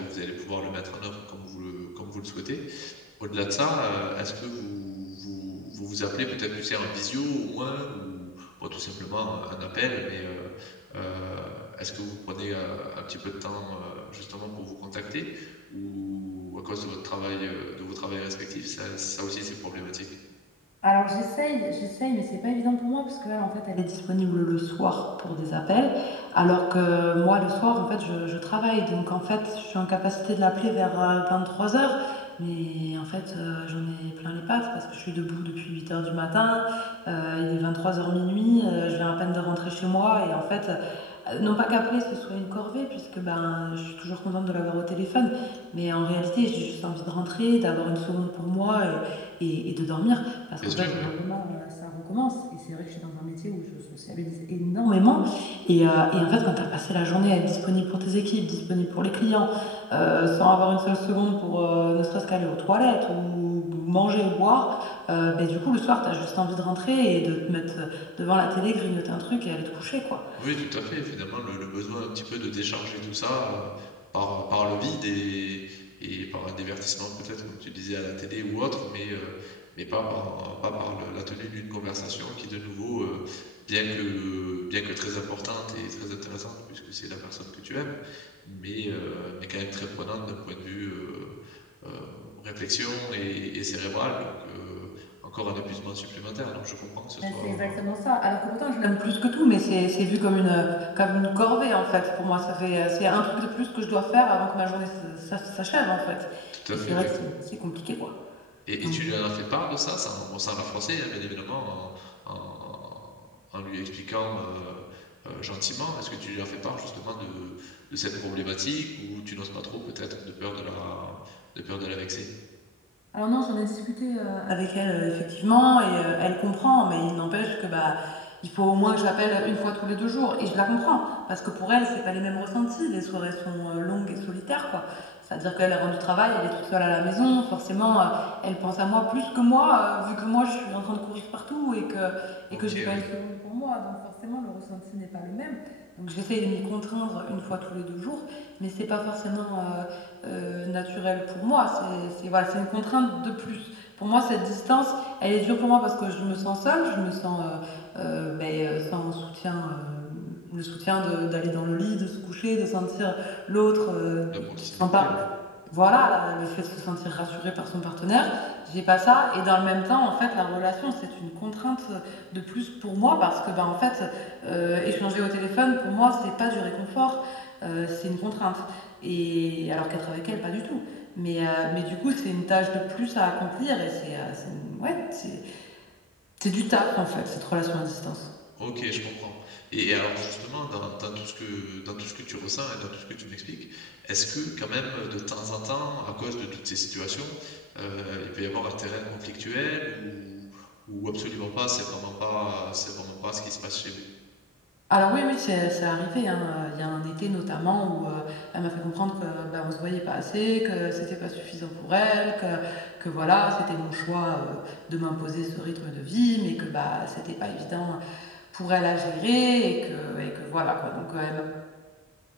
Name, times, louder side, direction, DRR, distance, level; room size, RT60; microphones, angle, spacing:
voice 1, 0.0-2.9 3.2-20.1 50.6-51.1 70.4-97.8 106.5-107.1 108.7-113.2 113.5-122.3 142.5-143.0 164.3-165.2 188.6-204.0, left 2 dB, 85° left, 1 dB, 3.0 m, -33 dB
voice 2, 20.8-52.3 52.7-70.5 97.2-106.6 106.9-107.3 107.6-108.1 108.8-109.0 123.1-145.6 146.0-165.1 165.7-180.8 181.2-185.7 186.4-188.3 204.9-221.4, left 2 dB, 40° left, 1 dB, 1.9 m, -26 dB
29.5 x 20.0 x 2.2 m, 1.4 s
head